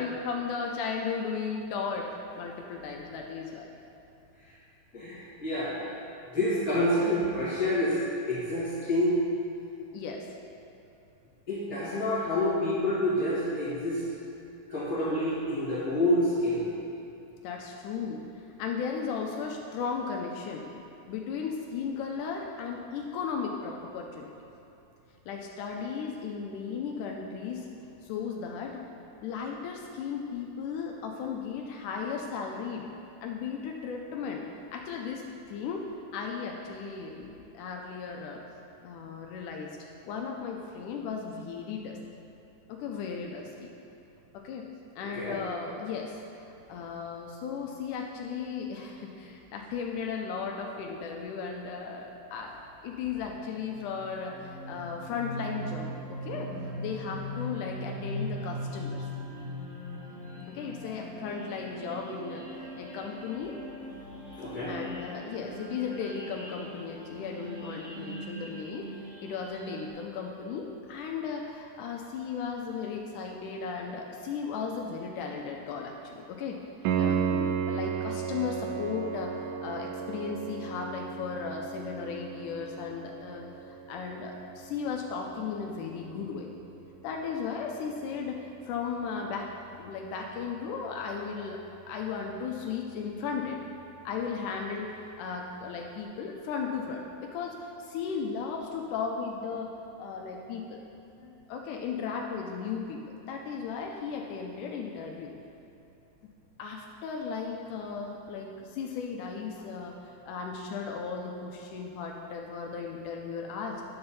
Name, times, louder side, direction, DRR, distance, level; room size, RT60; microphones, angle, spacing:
voice 1, 0.0-3.7 9.9-10.3 17.4-18.2 18.6-20.6 21.1-24.3 25.3-27.7 28.0-28.9 29.2-32.9 33.2-34.4 34.7-35.9 36.1-38.4 38.8-39.7 40.1-42.0 42.7-43.7 44.3-44.7 45.0-46.1 46.7-56.5 56.8-59.1 60.5-62.4 62.8-63.6 64.6-68.9 69.2-76.6 77.0-79.4 79.6-86.5 87.0-89.5 89.8-91.6 91.9-93.6 94.0-99.7 100.0-100.8 101.2-103.0 103.3-105.3 106.6-109.9 110.3-113.8, left 5 dB, 85° left, 1 dB, 2.2 m, -36 dB
voice 2, 4.9-5.9 6.3-8.0 8.3-9.2 11.5-14.0 14.7-16.6 45.0-45.4 64.4-64.7, left 1 dB, 30° left, -13 dB, 2.1 m, -28 dB
sound 1, 53.1-69.9, equal, 35° right, 2.7 m, -40 dB
Piano, 76.8-87.5 90.8-90.9, right 7 dB, 90° right, 2.2 m, -35 dB
10.5 x 7.7 x 4.1 m, 2.8 s
omnidirectional pair, 3.6 m